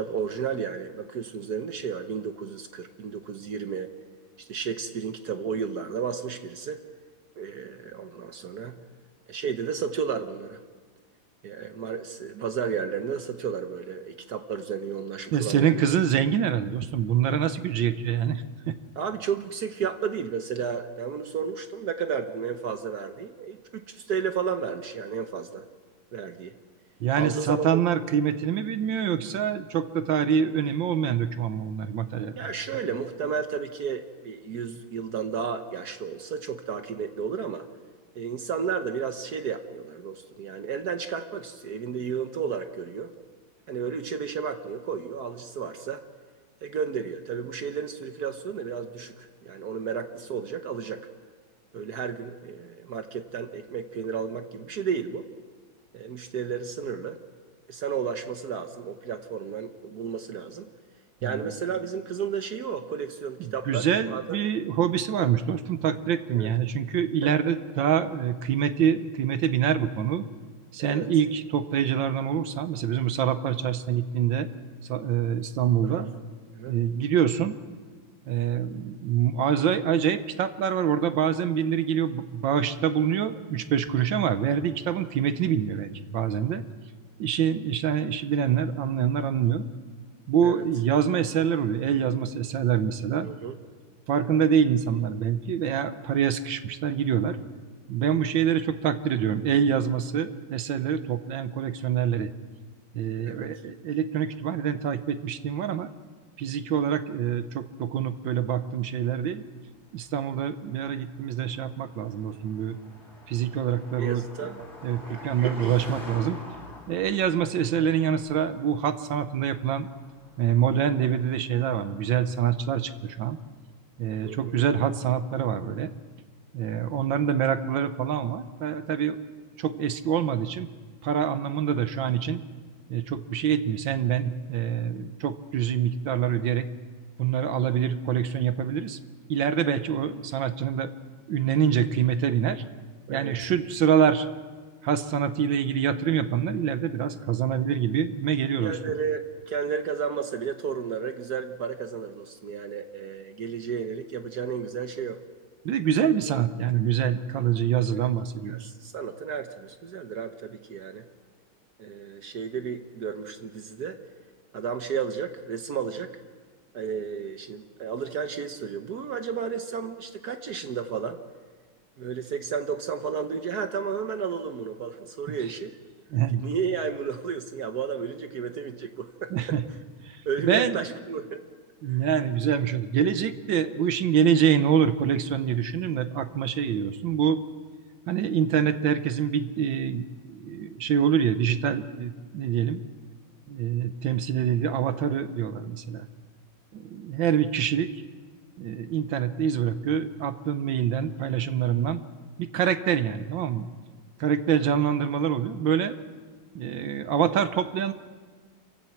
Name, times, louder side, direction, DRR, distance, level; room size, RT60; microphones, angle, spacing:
voice 1, 0.0-3.9 4.4-6.8 7.4-8.8 9.3-10.6 11.4-16.0 19.0-25.6 26.1-26.5 27.2-27.7 32.4-37.6 38.1-43.1 43.7-46.0 46.6-51.1 51.7-55.3 55.9-57.2 57.7-60.7 61.2-64.4 66.3-66.5 67.2-67.3 70.8-71.1 75.8-76.0 76.5-76.8 90.4-90.6 93.2-93.6 103.2-103.6 114.0-114.6 115.0-115.8 124.2-124.6 143.1-143.5 148.6-155.2 156.3-156.4 157.9-158.1 158.5-161.1 161.8-164.0 164.5-166.1 166.7-171.2 172.0-175.7 176.3-179.3 180.3-181.4 181.9-182.0 183.7-183.8 204.6-204.7, right 7 dB, 60° right, 8 dB, 1.3 m, -32 dB
voice 2, 15.3-18.7 27.0-32.3 61.2-61.4 63.4-70.2 70.7-74.5 74.9-76.1 76.7-77.5 78.3-86.6 87.2-89.6 90.3-93.3 94.1-97.4 97.9-102.3 102.9-105.9 106.4-109.4 109.9-112.8 113.3-114.2 114.8-116.4 116.9-119.9 120.4-123.4 124.0-125.9 126.5-129.2 129.6-130.7 131.0-132.4 132.9-136.7 137.2-139.0 139.3-140.9 141.3-142.6 143.1-144.3 144.8-148.8 155.6-158.7 175.3-175.4 176.1-176.4 179.3-179.6 180.0-180.8 181.8-187.4 188.1-192.8 193.5-196.1 196.7-197.9 198.6-202.0 202.4-203.7 204.2-205.9 206.5-207.9, right 9 dB, 75° right, 12 dB, 1.6 m, -25 dB
Car passing by, 109.3-123.0, left 2 dB, 35° left, 3.8 m, -47 dB
27.5 x 16.0 x 5.9 m, 1.5 s
omnidirectional pair, 2.1 m